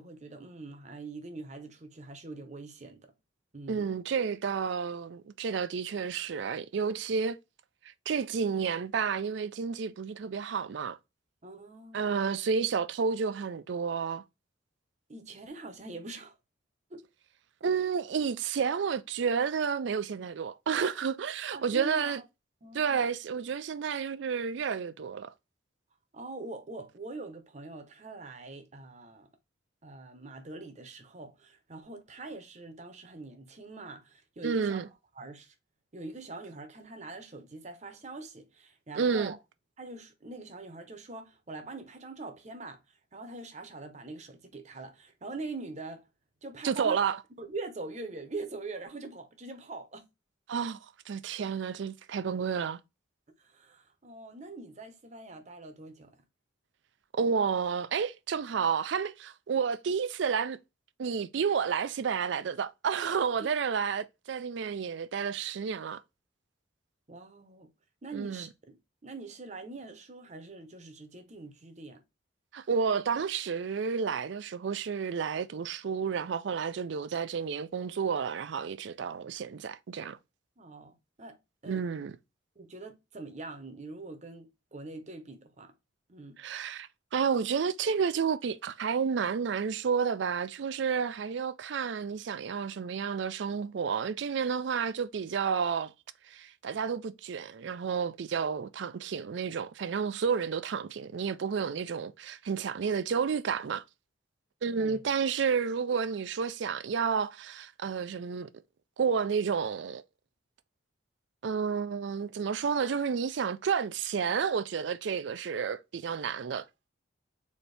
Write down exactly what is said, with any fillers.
会觉得，嗯，还一个女孩子出去还是有点危险的。嗯。嗯，这倒这倒的确是，尤其这几年吧，因为经济不是特别好嘛，哦，嗯、所以小偷就很多。以前好像也不少。嗯，以前我觉得没有现在多，哦，我觉真的吗？得对，哦。我觉得现在就是越来越多了。哦，我我我有个朋友，他来呃呃马德里的时候，然后他也是当时很年轻嘛，有一个小女嗯孩儿是有一个小女孩儿看他拿着手机在发消息，然嗯后他就说那个小女孩儿就说我来帮你拍张照片吧，然后他就傻傻的把那个手机给他了，然后那个女的就怕就帮他拍，走了。越走越远，越走越远，然后就跑，直接跑了。啊、我的天呐，这太崩溃了。哦，那你在西班牙待了多久呀？我哎，正好还没，我第一次来，你比我来西班牙来的早。我在这儿来，在那边也待了十年了。哇哦，那你是嗯，那你是来念书还是就是直接定居的呀？我当时来的时候是来读书，然后后来就留在这边工作了，然后一直到现在这样。哦，那呃，嗯。你觉得怎么样？你如果跟国内对比的话，嗯。哎，我觉得这个就比还蛮难说的吧，就是还是要看你想要什么样的生活。这面的话就比较大家都不卷，然后比较躺平那种，反正所有人都躺平，你也不会有那种很强烈的焦虑感嘛。嗯，对。但是如果你说想要，呃，什么过那种嗯，怎么说呢？就是你想赚钱，我觉得这个是比较难的。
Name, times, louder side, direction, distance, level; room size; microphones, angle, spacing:
voice 1, 0.0-3.1 3.5-3.9 11.4-12.4 15.1-16.4 16.9-17.0 17.6-17.7 21.5-22.2 22.6-23.1 26.1-29.3 29.8-34.9 35.1-35.5 35.9-39.4 39.8-46.1 46.4-47.1 47.4-50.0 53.4-56.2 67.1-67.7 68.0-68.8 69.0-72.0 80.6-81.4 81.6-81.8 82.6-85.7 86.1-86.4 104.6-105.0, right 3 dB, 35° right, 0.8 m, -43 dB
voice 2, 3.7-7.4 8.1-11.0 11.9-14.2 17.6-22.2 22.7-25.3 34.4-34.9 38.9-39.3 46.6-47.2 50.5-50.8 51.1-52.8 57.2-60.6 61.0-66.0 68.1-68.4 72.5-80.2 81.7-82.1 86.4-95.9 96.3-103.8 104.6-108.5 109.0-110.0 111.4-116.7, right 6 dB, 65° right, 0.4 m, -31 dB
4.2 x 2.8 x 3.3 m
head